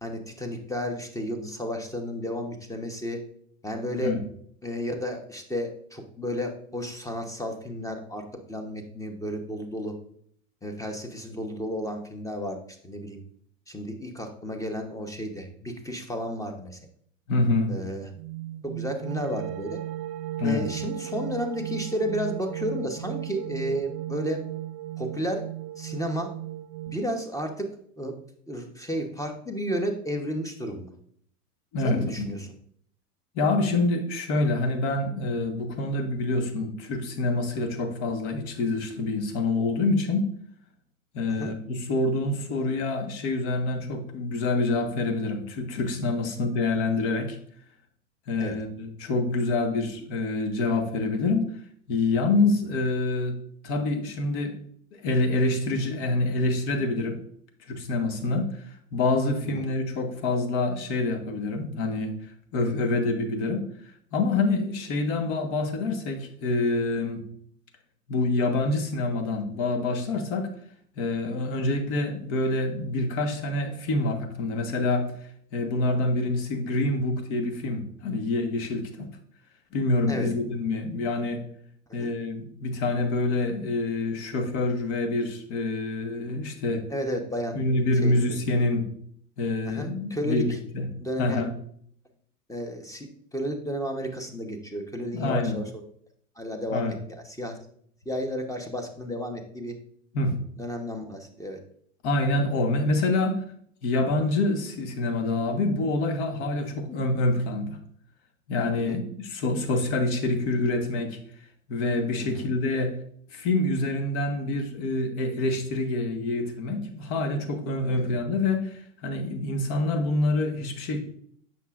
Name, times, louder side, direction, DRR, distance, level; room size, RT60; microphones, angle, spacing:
voice 1, 0.0-3.2 3.6-4.1 4.6-10.0 10.6-12.6 12.8-13.2 13.7-16.8 17.7-18.1 18.6-19.8 20.4-24.4 25.0-25.4 25.8-26.3 26.8-27.7 28.0-28.1 28.5-30.9 31.8-32.5 41.3-41.5 48.4-48.5 59.4-59.7 80.1-80.3 81.9-82.1 86.9-87.6 88.0-88.1 88.5-88.6 89.6-90.4 91.0-91.4 92.5-95.7 96.4-97.6 98.0-99.8 100.6-101.6 108.7-109.0 112.2-112.5 117.9-118.1, equal, 10° left, 4 dB, 1.0 m, -32 dB
voice 2, 17.3-17.8 20.4-20.6 31.7-32.3 33.3-40.3 41.1-47.4 48.3-51.5 51.9-53.4 53.6-54.5 55.0-57.2 57.7-58.6 58.9-62.2 62.5-63.7 64.1-67.2 68.1-70.5 71.0-75.1 75.5-79.1 79.7-81.4 81.9-86.9 87.5-88.9 89.4-90.4 90.7-90.9 91.2-91.5 95.1-95.6 96.7-97.0 100.1-100.4 102.0-103.4 103.8-107.8 108.5-111.2 111.7-112.9 113.3-121.0, left 2 dB, 60° left, 6 dB, 1.4 m, -26 dB
sound 1, 18.2-27.1, right 14 dB, 45° right, 0.5 m, -35 dB
8.0 x 5.9 x 2.5 m, 0.64 s
hypercardioid pair, 100°, 40 cm